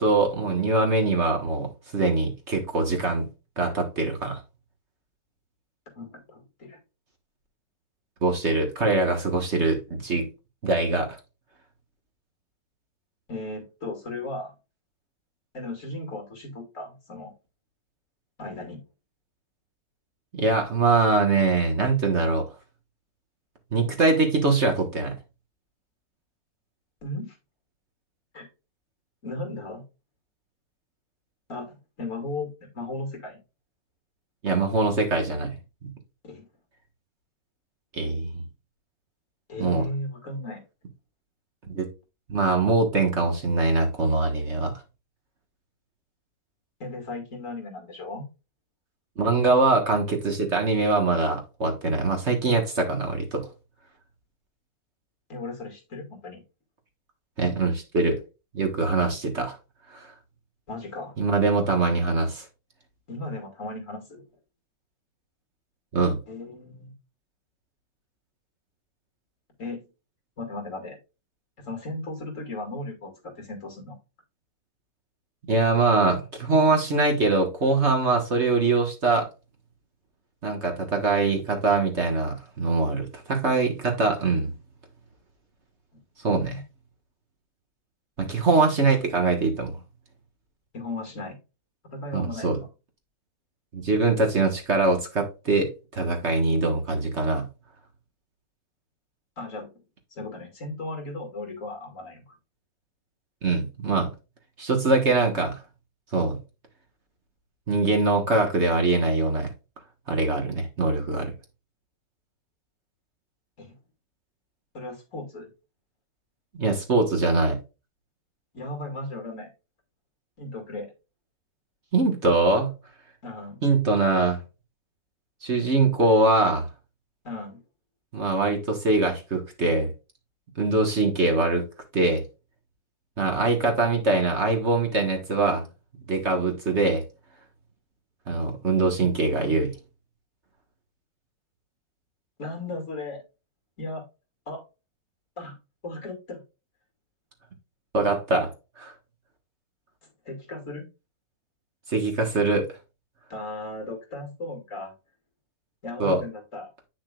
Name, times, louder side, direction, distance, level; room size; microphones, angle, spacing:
voice 1, 0.0-3.3 3.6-4.4 8.2-10.3 10.6-11.2 20.3-22.4 23.7-25.1 34.4-35.6 35.8-35.9 37.9-38.4 39.6-39.8 41.7-41.9 42.3-44.7 49.2-53.5 57.4-58.2 58.5-59.6 59.9-60.1 61.2-62.4 65.9-66.2 75.5-79.3 80.4-84.5 86.2-86.5 88.2-89.8 92.1-92.6 93.7-97.5 103.4-104.1 104.6-105.6 106.1-106.4 107.7-109.5 110.1-111.3 116.5-117.6 121.9-122.7 123.6-124.4 125.4-126.7 128.1-129.9 130.6-131.6 131.9-132.2 133.2-135.7 136.1-137.0 138.3-139.7 147.9-148.5 148.8-148.9 151.9-152.7 156.0-156.2, right 3 dB, 45° right, 1.7 m, -23 dB
voice 2, 5.9-6.8 8.6-8.7 13.3-14.5 15.5-17.3 18.4-18.8 27.0-27.4 28.3-28.5 29.2-29.8 31.5-33.4 36.2-36.4 39.5-40.6 46.8-48.3 55.3-56.4 60.7-61.1 63.1-64.2 66.3-66.9 69.6-69.9 70.4-71.0 71.6-74.0 86.2-86.6 90.7-91.4 91.9-92.5 99.4-99.7 100.1-102.4 113.6-113.8 114.7-115.5 118.5-119.5 120.4-120.9 123.2-123.6 127.2-127.6 133.8-133.9 142.4-143.2 143.8-144.0 144.5-144.6 145.4-145.6 145.8-146.4 150.2-150.8 153.3-154.9 155.8-156.7, left 2 dB, 55° left, 2.7 m, -36 dB
8.6 x 6.5 x 2.4 m
omnidirectional pair, 1.7 m